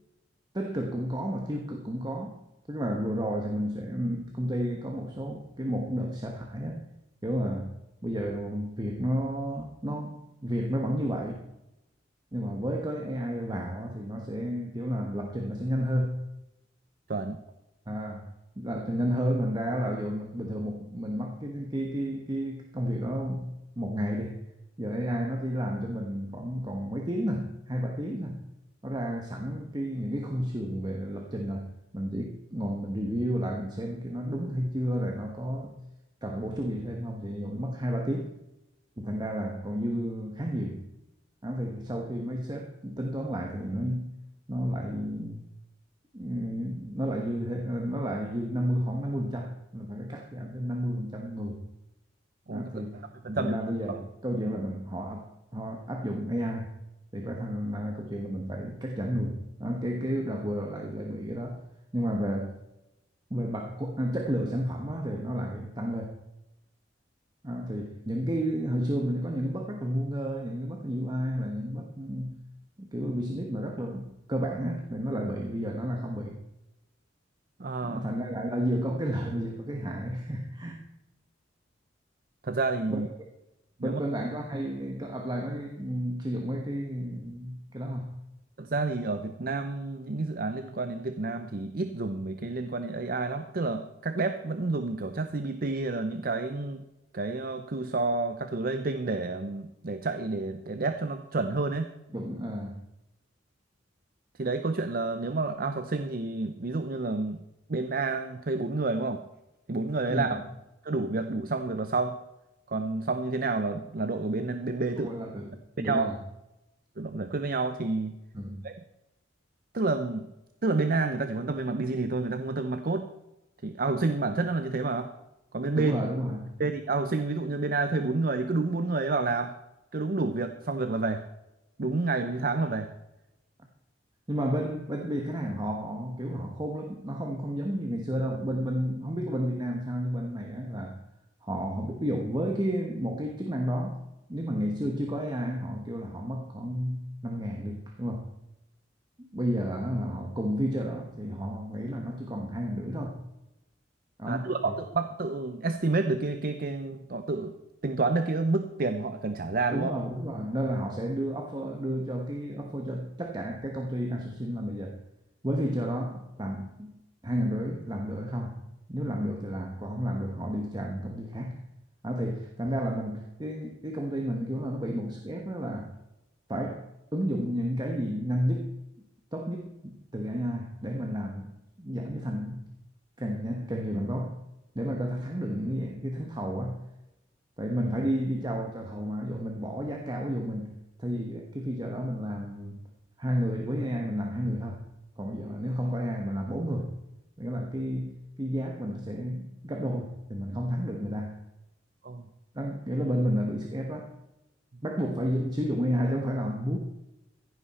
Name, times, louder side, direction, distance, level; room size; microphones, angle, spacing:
voice 1, 0.5-2.4 2.7-6.8 7.2-7.7 8.0-11.4 12.3-16.3 17.9-24.4 24.8-28.4 28.8-35.8 36.2-38.3 39.0-40.8 41.4-44.2 44.5-45.4 46.1-51.6 52.5-53.0 53.3-55.3 55.5-56.7 57.1-61.6 61.9-62.5 63.3-66.1 67.4-72.4 72.8-76.4 77.8-80.8 82.9-83.0 83.8-88.2 102.1-102.8 110.1-110.4 114.9-116.2 118.3-118.6 125.7-126.6 134.3-141.0 141.4-144.0 144.3-148.3 149.2-153.2 154.2-154.8 159.7-165.0 165.4-166.9 167.2-168.6 168.9-171.6 172.0-175.9 176.5-176.8 177.1-178.7 179.3-182.7 183.2-184.4 184.7-186.8 187.6-190.7 191.0-192.8 193.2-194.8 195.2-196.9 197.4-201.4 202.5-204.1 204.8-206.8, equal, 25° right, 1.2 m, -31 dB
voice 2, 53.2-53.6 53.9-54.0 77.6-78.0 82.4-83.1 83.8-84.0 88.6-96.8 97.1-101.9 104.4-107.4 107.7-109.2 109.7-110.4 110.8-112.2 112.7-115.1 115.8-116.1 117.0-118.2 118.6-118.7 119.7-120.3 120.6-123.1 123.6-125.1 125.5-126.0 126.6-129.5 129.9-131.2 131.8-132.9 154.3-157.5 157.8-159.9 202.0-202.2, right 3 dB, 50° right, 0.7 m, -29 dB
15.5 x 10.5 x 4.2 m
head